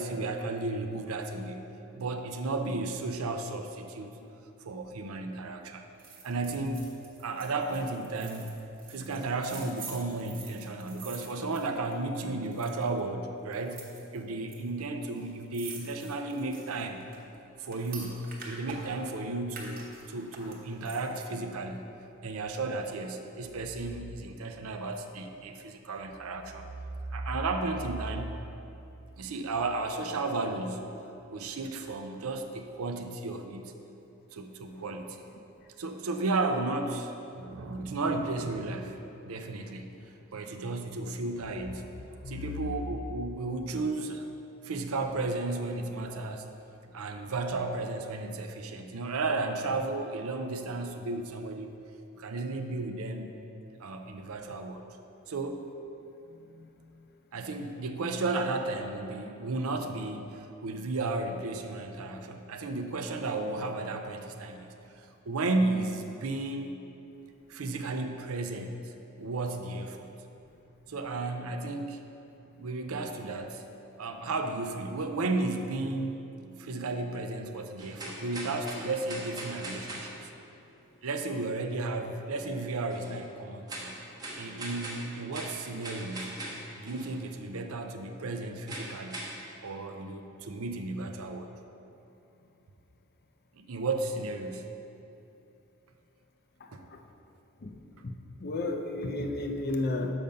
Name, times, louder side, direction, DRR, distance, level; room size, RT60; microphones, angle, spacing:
voice 1, 0.0-1.7 1.9-4.1 4.6-5.8 6.2-6.9 7.2-13.8 14.1-17.0 17.6-21.9 22.2-26.7 27.1-28.3 29.2-30.9 31.3-33.7 34.3-35.2 35.8-40.0 40.3-41.9 42.3-44.3 44.6-46.5 46.9-51.7 52.2-53.3 53.8-54.9 55.3-55.7 57.3-64.7 64.9-66.8 67.5-68.9 69.2-70.1 70.9-72.0 72.6-73.6 74.0-76.2 76.6-80.3 81.0-83.9 84.4-86.4 86.8-89.2 89.6-91.5 93.6-94.7 96.7-96.8, right 3 dB, 70° right, 6 dB, 0.5 m, -34 dB
sound 1, 6.0-12.2 12.4-13.0 13.5-14.6 14.8-14.9 15.1-19.1 19.5-21.3 21.6-21.7, right 4 dB, 40° right, 1.1 m, -46 dB
voice 2, 42.2-42.7 56.6-56.7 97.6-97.8 98.0-98.1 98.4-100.1, left 2 dB, 45° left, 4 dB, 0.5 m, -33 dB
sound 2, 77.8-80.1 82.9-83.2 83.7-87.2 88.7-89.3, right 1 dB, 15° right, 0.9 m, -40 dB
6.8 x 5.5 x 5.2 m, 2.8 s
head